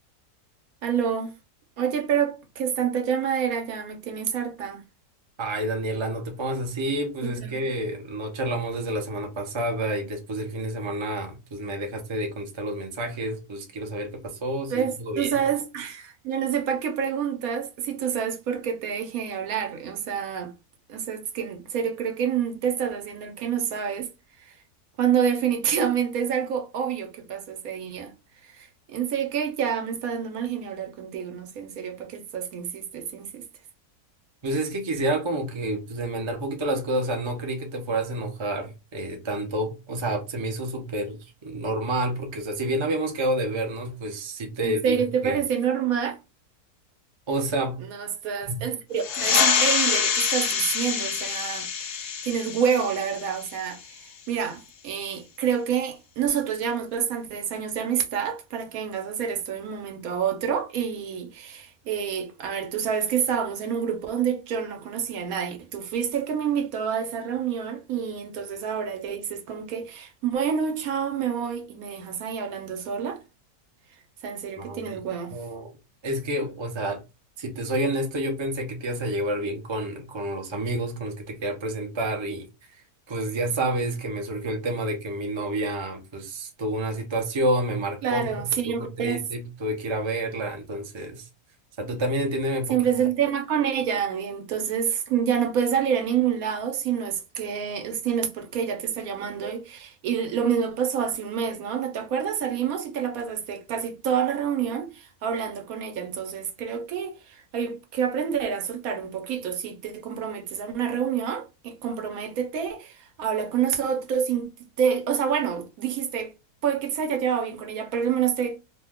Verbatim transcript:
Aló, oye, pero ¿qué es tanta llamadera? Ya me tienes harta. Ay, Daniela, no te pongas así, pues es que no charlamos desde la semana pasada y después del fin de semana, pues me dejaste de contestar los mensajes, pues quiero saber qué pasó, si Pues todo tú bien. sabes, yo no sé para qué preguntas si tú sabes por qué te dejé de hablar. O sea, o sea, es que en serio creo que te estás haciendo el que no sabes, cuando definitivamente es algo obvio que pasó ese día. En serio que ya me está dando mal genio hablar contigo, no sé, en serio, ¿para qué estás que insistes, insistes? Pues es que quisiera como que pues, enmendar un poquito las cosas, o sea, no creí que te fueras a enojar eh, tanto, o sea, se me hizo súper normal, porque, o sea, si bien habíamos quedado de vernos, pues sí ¿En te serio dije te que, parece normal? o sea, No, estás, es, pero es increíble lo que estás diciendo, o sea, tienes huevo, la verdad, o sea, mira, eh, creo que nosotros llevamos bastantes años de amistad para que vengas a hacer esto de un momento a otro y, eh, a ver, tú sabes que estábamos en un grupo donde yo no conocía a nadie, tú fuiste el que me invitó a esa reunión y entonces ahora ya dices como que, bueno, chao, me voy y me dejas ahí hablando sola, o sea, en serio que tienes ay, huevo. no. Es que, o sea, si te soy honesto, yo pensé que te ibas a llevar bien con, con los amigos con los que te quería presentar y pues ya sabes que me surgió el tema de que mi novia pues tuvo una situación, me marcó, Claro, me puso siempre triste, es. y tuve que ir a verla, entonces, o sea, tú también entiéndeme un Siempre es poquito. el tema con ella, y entonces ya no puedes salir a ningún lado si no es que, si no es porque ella te está llamando y, y lo mismo pasó hace un mes, ¿no? ¿No te acuerdas? Salimos y te la pasaste casi toda la reunión hablando con ella, entonces creo que hay que aprender a soltar un poquito. Si te comprometes a una reunión, eh, comprométete, habla con nosotros, y te- o sea, bueno, dijiste, puede que se haya llevado bien con ella, pero al menos te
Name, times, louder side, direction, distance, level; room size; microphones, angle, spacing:
voice 1, 0.8-1.3 1.8-4.8 7.2-7.5 14.7-20.5 20.9-24.1 24.5-24.6 25.0-28.1 28.4-33.4 44.6-46.2 47.8-73.2 74.2-75.3 88.0-89.3 92.7-114.5 114.8-116.3 116.6-118.6, right 8 dB, 70° right, 1.1 m, -28 dB
voice 2, 5.4-15.4 34.4-45.4 47.3-47.8 48.4-48.6 74.6-75.0 75.3-75.7 76.0-77.0 77.4-82.5 83.1-91.3 91.8-92.8, right 1 dB, 35° right, 0.4 m, -29 dB
sound 1, 49.0-54.1, left 7 dB, 90° left, 1.2 m, -26 dB
2.7 x 2.2 x 3.4 m
omnidirectional pair, 1.6 m